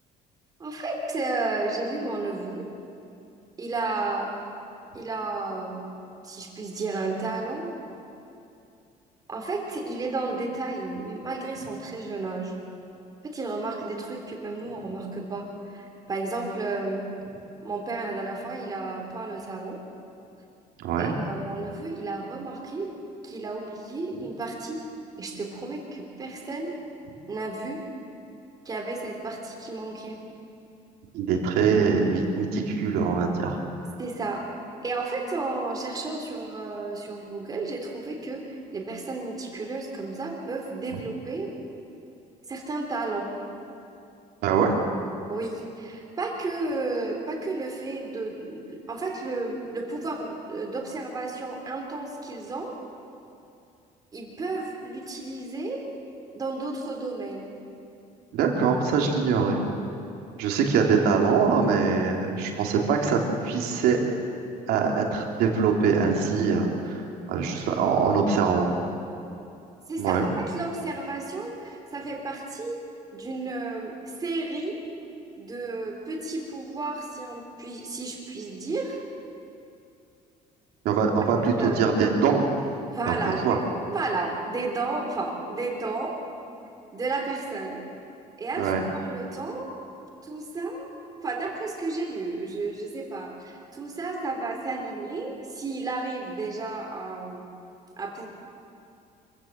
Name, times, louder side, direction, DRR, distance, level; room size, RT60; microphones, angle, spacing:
voice 1, 0.6-2.7 3.6-4.3 4.9-5.8 6.2-7.8 9.3-12.6 13.2-17.0 17.6-19.8 21.0-22.9 23.2-24.9 25.2-26.8 27.3-27.8 28.7-30.2 34.0-34.6 34.8-41.5 42.5-43.3 45.3-52.7 54.1-55.8 56.3-57.5 69.9-72.8 73.1-74.8 75.4-79.0 81.6-81.9 82.9-83.6 83.9-86.1 86.9-87.8 88.4-89.7 90.2-90.9 91.2-97.4 98.0-98.3, right 3 dB, 25° right, 1 dB, 3.7 m, -32 dB
voice 2, 20.8-21.1 31.1-33.6 44.4-44.8 58.3-59.6 60.4-63.2 63.4-64.0 64.7-68.7 70.0-70.3 80.8-82.4 83.1-83.6 88.6-88.8, right 5 dB, 80° right, 1 dB, 3.3 m, -23 dB
25.5 x 16.0 x 7.7 m, 2.6 s
cardioid pair, 150°, 16 cm